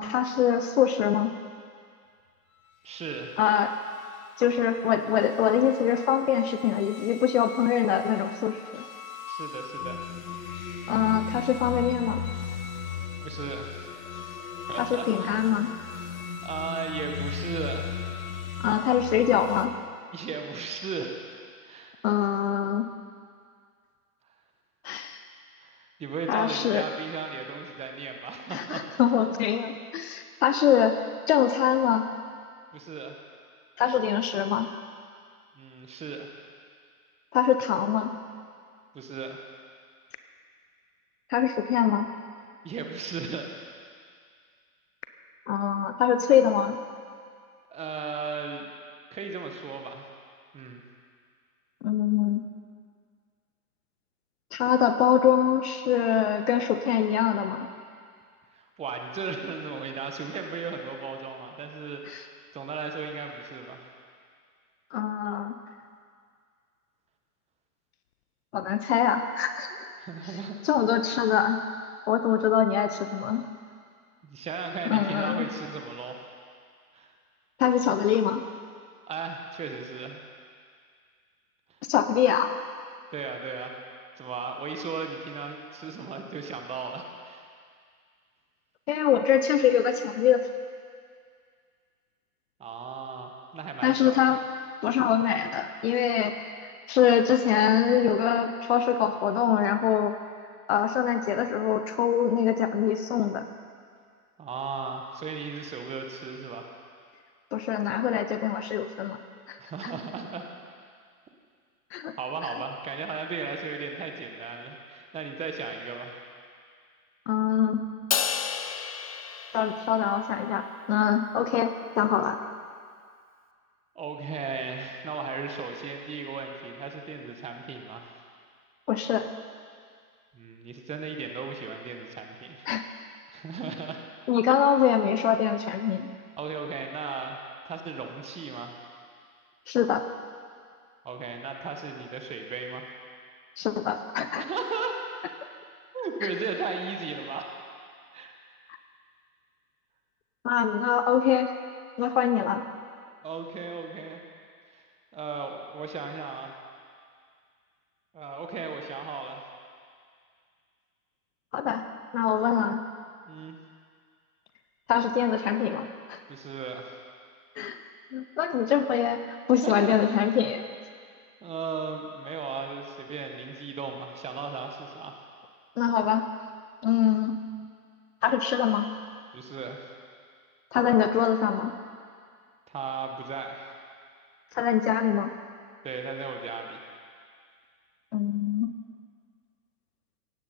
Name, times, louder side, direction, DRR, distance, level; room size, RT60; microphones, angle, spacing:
voice 1, 0.0-1.3 3.4-3.7 4.4-8.8 10.9-12.2 14.8-15.7 18.6-19.7 22.0-22.9 24.8-25.2 26.3-26.8 28.5-31.0 31.3-32.1 33.8-34.7 37.3-38.1 41.3-42.1 45.5-46.8 51.8-52.4 54.5-57.7 62.1-62.2 64.9-65.5 68.5-69.7 70.6-71.6 72.1-73.4 74.9-75.4 77.6-78.4 81.9-82.5 88.9-90.5 93.8-94.4 94.8-96.6 96.9-100.1 100.7-103.4 107.5-109.2 109.5-109.6 109.8-109.9 111.9-112.1 117.3-117.8 119.5-122.4 128.9-129.3 132.7-133.1 134.3-136.1 139.7-140.0 143.6-144.4 146.2-146.3 150.4-151.5 152.0-152.6 161.5-161.9 162.1-162.8 164.9-166.2 167.6-167.8 168.1-170.7 175.8-176.3 176.8-177.3 178.2-178.9 180.7-181.7 184.5-185.3 188.1-188.7, left 10 dB, 45° left, 9 dB, 0.8 m, -24 dB
voice 2, 2.8-3.4 9.3-10.0 13.2-13.9 14.7-15.3 16.0-16.1 16.4-18.0 20.1-21.2 21.6-21.9 25.6-28.9 32.7-33.2 35.6-36.3 38.9-39.4 42.6-43.5 47.7-48.7 49.1-50.1 50.5-50.8 58.5-63.9 70.0-70.6 74.2-76.2 76.9-77.1 79.1-80.2 83.1-83.8 84.1-87.5 92.6-94.3 104.4-106.7 109.6-110.4 112.2-116.2 123.9-128.2 130.3-132.7 133.3-134.0 136.4-137.4 137.6-138.8 141.0-142.9 144.4-145.0 145.9-147.5 148.1-148.3 153.2-154.2 154.7-154.8 155.1-156.5 158.1-159.4 163.3-163.6 166.3-167.0 169.5-170.0 171.4-175.1 179.3-179.9 182.7-183.8 185.8-186.8, right 5 dB, 15° right, 4 dB, 1.2 m, -36 dB
sound 1, 3.5-19.7, left 7 dB, 65° left, 1.5 m, -37 dB
Crash cymbal, 118.1-120.5, left 8 dB, 25° left, 0.3 m, -31 dB
16.5 x 16.0 x 4.3 m, 2.1 s
figure-of-eight pair, 120°, 45 cm